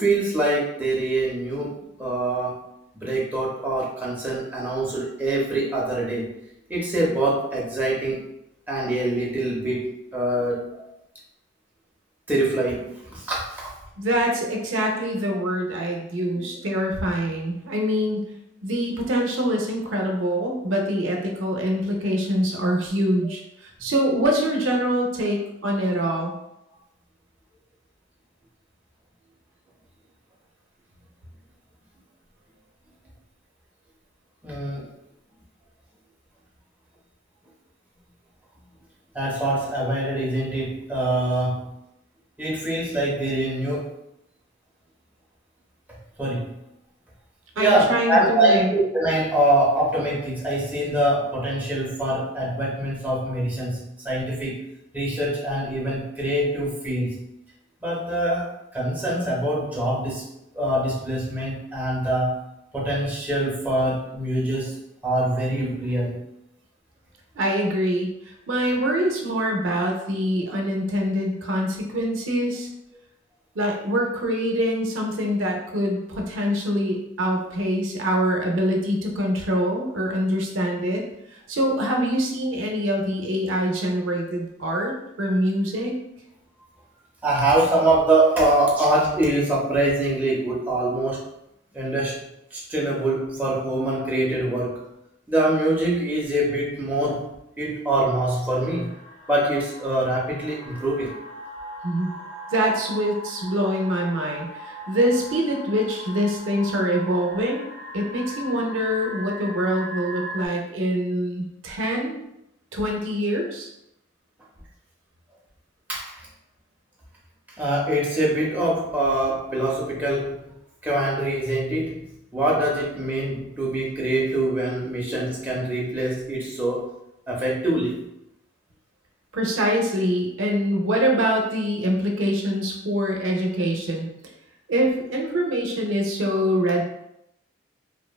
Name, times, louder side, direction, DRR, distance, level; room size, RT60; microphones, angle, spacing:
voice 1, 0.0-1.7 2.0-2.6 2.9-6.3 6.7-8.2 8.7-10.9 12.3-13.7 16.4-16.5 34.4-34.9 39.1-41.7 42.4-43.9 46.2-46.5 47.6-54.6 54.9-57.2 57.8-60.2 60.5-62.4 62.7-64.8 65.0-66.2 87.2-91.3 91.7-92.2 92.5-94.9 95.3-98.9 99.3-101.1 115.9-116.1 117.6-120.5 120.8-122.0 122.3-126.9 127.3-128.1, right 1 dB, 10° right, -5 dB, 0.4 m, -24 dB
voice 2, 14.0-18.3 18.6-26.3 47.6-48.7 67.4-72.7 73.5-81.0 81.3-84.9 85.2-85.9 101.8-102.1 102.5-107.6 107.9-112.2 112.7-113.7 129.3-134.1 134.7-136.8, equal, 85° right, 1 dB, 0.5 m, -24 dB
sound 1, 98.5-110.5, right 1 dB, 40° left, 0.5 m, -39 dB
2.6 x 2.1 x 2.2 m, 0.81 s
head